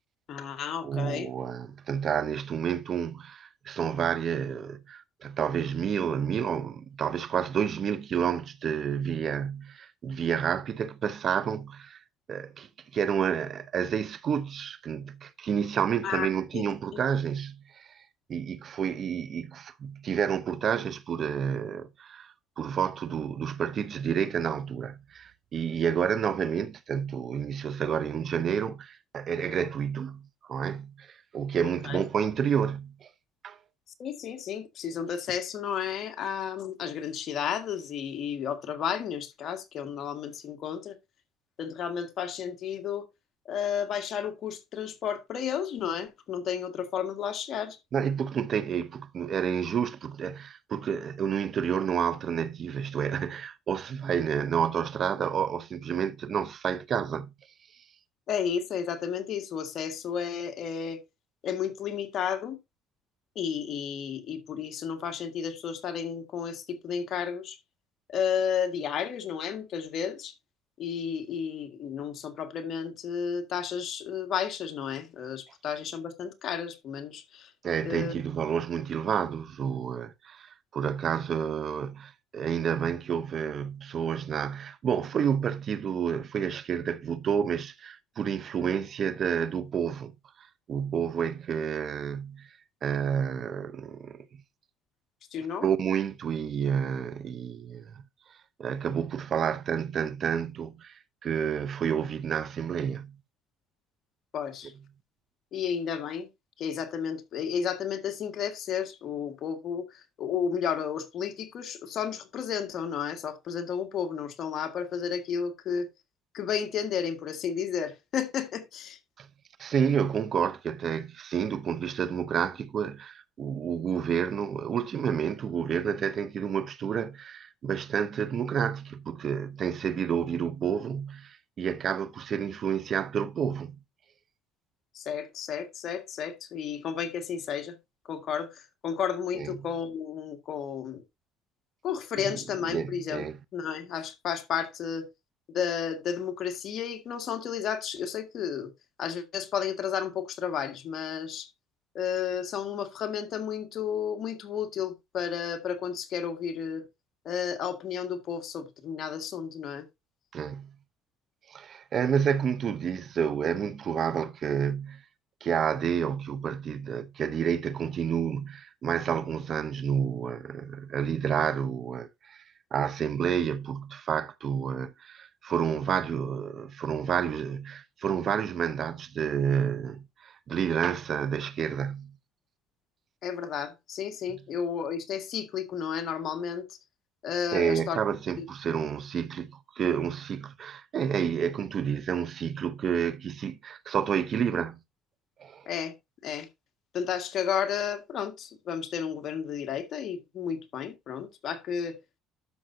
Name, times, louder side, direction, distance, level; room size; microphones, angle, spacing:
voice 1, 0.3-1.3 16.0-16.3 16.5-16.6 16.9-17.0 31.6-32.0 34.0-41.0 41.6-43.1 43.5-47.8 58.3-61.0 61.4-62.6 63.4-67.6 68.1-70.3 70.8-77.5 77.8-78.1 95.3-95.7 104.3-104.7 105.5-106.3 106.6-115.9 116.3-119.0 134.9-137.8 138.1-141.0 141.8-143.2 143.5-145.1 145.5-148.7 149.0-151.5 151.9-156.9 157.3-159.9 183.2-186.7 187.2-188.0 188.4-188.5 195.7-195.9 196.2-196.5 196.9-202.0, left 7 dB, 55° left, 1.9 m, -32 dB
voice 2, 0.8-12.0 12.3-18.0 18.3-33.1 33.4-33.6 47.9-57.3 77.6-90.1 90.4-92.5 92.8-94.4 95.6-98.0 98.3-103.2 119.2-119.3 119.6-133.8 139.3-139.7 142.2-143.3 160.3-160.7 161.5-165.0 165.4-172.4 172.7-182.2 184.3-184.4 187.5-194.8 195.4-195.7, right 8 dB, 45° right, 0.8 m, -30 dB
12.5 x 5.7 x 2.7 m
cardioid pair, 110°, 0 cm